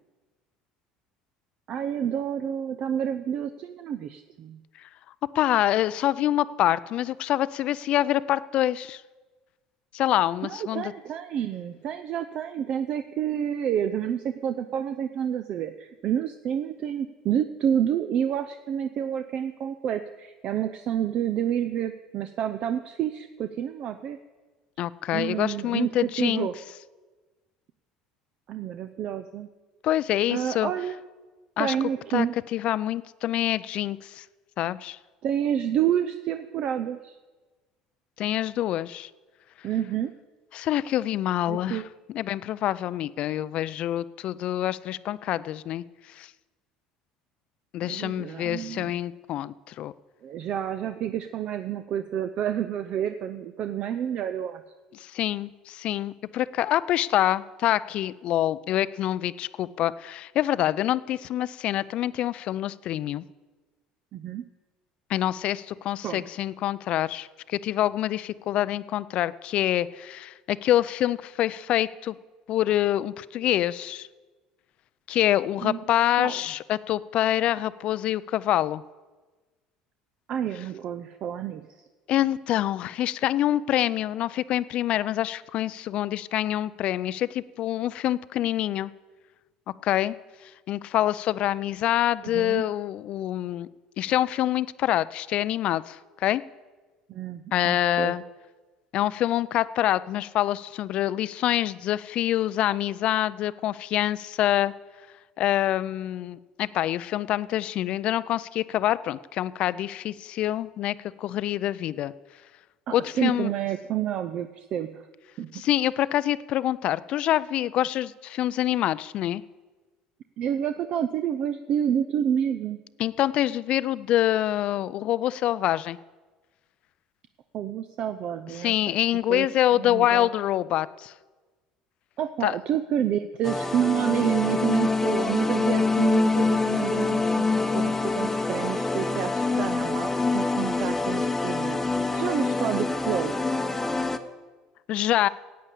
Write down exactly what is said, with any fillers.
Ai, adoro, está maravilhoso, tu ainda não viste? Opa, eh, só vi uma parte, mas eu gostava de saber se ia haver a parte dois. Sei lá, uma Não, segunda. tem, tem, tem, já tem, tens é que, eu também não sei que plataformas é que tu andas a ver, mas no streaming tem de tudo e eu acho que também tem o Arcane completo, é uma questão de, de eu ir ver, mas está tá muito fixe, continua a ver. Ok, eu gosto Hum, muito da cativou. Jinx. Ai, maravilhosa. Pois é isso. Ah, olha, Acho que o tem que está a aqui, cativar muito também é a Jinx, sabes? tem as duas temporadas. Tem as duas. Uhum. Será que eu vi mal? Aqui. É bem provável, amiga. Eu vejo tudo às três pancadas, né? Deixa-me ver se eu encontro. Já, já ficas com mais uma coisa para, para ver, quanto quanto mais melhor, eu acho. Sim, sim. Eu por acaso... Ah, pois está. Está aqui. LOL. Eu é que não vi, desculpa. É verdade, eu não te disse uma cena. Também tem um filme no streaming. Uhum. Eu não sei se tu consegues encontrar, porque eu tive alguma dificuldade em encontrar, que é aquele filme que foi feito por eh, um português, que é O Rapaz, a Toupeira, a Raposa e o Cavalo. Ai, eu nunca ouvi falar nisso. Então, isto ganhou um prémio, não ficou em primeiro, mas acho que ficou em segundo. Isto ganhou um prémio. Isto é tipo um filme pequenininho, ok? Em que fala sobre a amizade. O, o- Isto é um filme muito parado, isto é animado, ok? Hum, Ah, É um filme um bocado parado, mas fala sobre lições, desafios, a amizade, a confiança. Ahm, epá, e o filme está muito giro. Eu ainda não consegui acabar, pronto, porque é um bocado difícil, né, com a correria da vida. Ah, Outro sim, filme. como é, como é óbvio, eu percebo. Sim, eu por acaso ia te perguntar, tu já vi, gostas de filmes animados, não é? Eu, é o que eu estava a dizer, eu vejo de, de tudo mesmo. Então tens de ver o de O Robô Selvagem. Robô selvagem. Sim, ok. em inglês é o The Wild Robot. Opa, Tá. tu acreditas que não há ninguém que não seja muito Já ouviste falar do Flow? Já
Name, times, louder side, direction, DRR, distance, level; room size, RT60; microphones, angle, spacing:
voice 1, 1.7-4.6 10.4-24.2 25.1-25.9 26.2-26.5 28.5-29.5 30.3-31.0 31.6-32.3 35.2-37.2 39.6-40.1 41.5-41.8 47.8-49.0 50.2-54.6 64.1-64.4 66.0-66.2 75.6-75.8 76.2-76.4 80.3-81.6 92.3-92.6 97.1-98.1 112.9-115.0 115.4-115.5 120.4-122.8 127.5-128.7 129.3-129.5 129.7-130.3 132.2-137.5 137.7-141.8 142.1-143.4, right 9 dB, 55° right, 9 dB, 0.6 m, -29 dB
voice 2, 5.3-9.0 9.9-10.9 24.8-26.5 29.8-30.7 31.6-31.8 32.1-32.3 32.5-34.2 34.6-35.0 38.2-39.1 40.5-41.8 42.1-45.8 46.2-46.3 47.7-49.9 55.0-63.2 65.1-72.1 72.5-74.1 75.1-78.8 82.1-88.9 89.8-90.2 90.7-93.7 94.0-96.4 97.5-98.2 98.9-104.7 105.4-112.1 112.9-113.5 115.5-119.4 123.0-126.0 128.6-131.1 132.4-132.6 144.9-145.3, left 13 dB, 55° left, 17 dB, 0.4 m, -26 dB
sound 1, 133.4-144.2, left 3 dB, 10° left, 0.8 m, -25 dB
11.5 x 8.5 x 8.3 m, 1.3 s
supercardioid pair, 100°, 2 cm